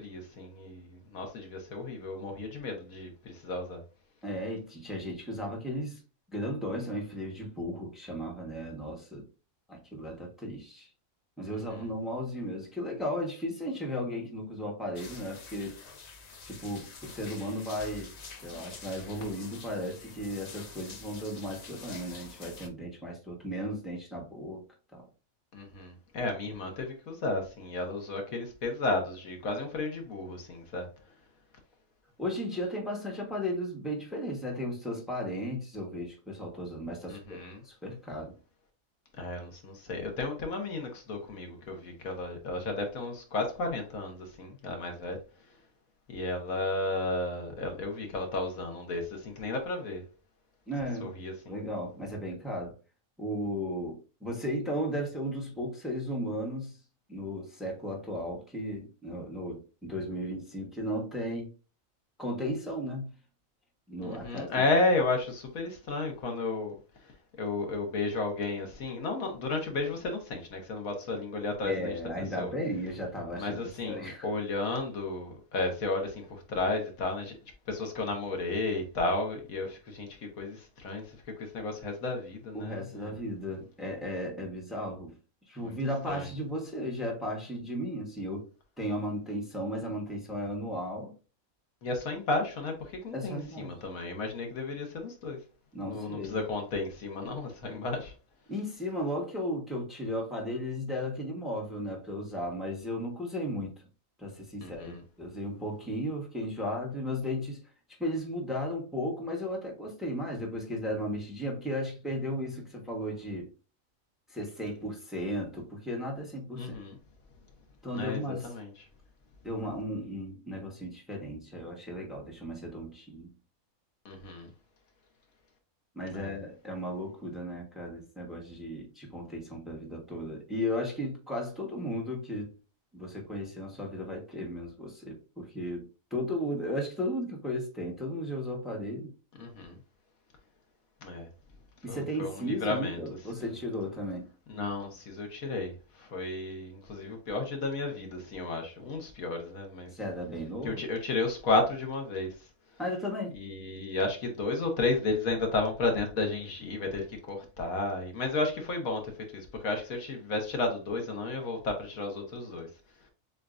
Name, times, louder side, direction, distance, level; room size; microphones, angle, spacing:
voice 1, 0.0-3.8 11.5-11.8 25.5-30.9 37.1-37.6 39.2-45.2 46.1-50.0 51.0-51.6 64.0-66.8 67.4-71.9 72.4-72.5 73.4-77.4 77.7-83.1 85.6-85.8 86.1-86.3 91.8-95.4 95.8-98.1 104.6-105.0 116.6-117.0 117.9-118.7 124.0-124.5 126.1-126.3 139.3-139.8 141.0-141.3 141.9-143.0 144.5-149.9 150.6-152.3 153.3-162.7, left 2 dB, 85° left, 1.6 m, -33 dB
voice 2, 4.2-6.0 6.3-9.3 9.7-10.9 11.4-15.8 16.4-18.1 18.4-24.6 24.9-25.1 32.2-38.4 50.7-51.1 51.5-52.7 53.2-56.8 57.1-61.5 62.2-63.1 63.9-64.6 71.7-74.3 82.5-85.1 85.5-88.5 88.8-91.1 93.1-93.7 95.7-96.4 98.5-103.8 104.2-107.6 108.0-113.5 114.3-116.8 117.8-118.5 119.4-123.3 125.9-132.5 132.9-139.1 141.8-144.3 149.9-150.8 152.8-153.3, equal, ahead, 1.1 m, -35 dB
sound 1, 15.0-22.7, left 4 dB, 45° left, 0.5 m, -47 dB
7.1 x 2.5 x 2.5 m
omnidirectional pair, 1.4 m